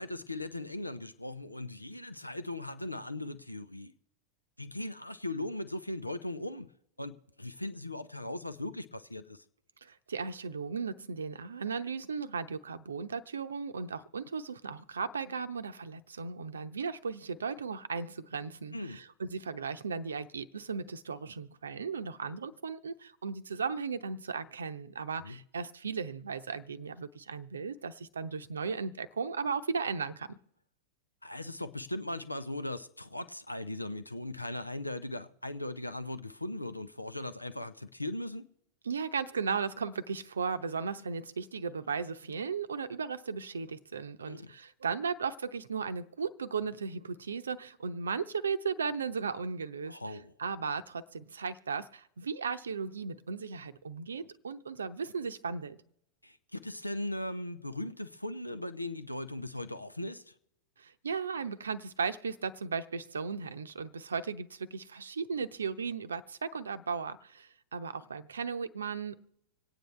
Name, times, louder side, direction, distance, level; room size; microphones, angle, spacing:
voice 1, 0.0-3.9 4.6-6.7 7.0-9.4 18.7-19.0 25.2-25.4 31.2-38.5 44.3-44.5 49.9-50.3 56.2-60.3, left 1 dB, 85° left, 0.7 m, -39 dB
voice 2, 9.8-30.4 38.8-55.8 60.8-69.2, right 5 dB, 70° right, 0.7 m, -36 dB
26.0 x 9.1 x 3.2 m
figure-of-eight pair, 90°, 0 cm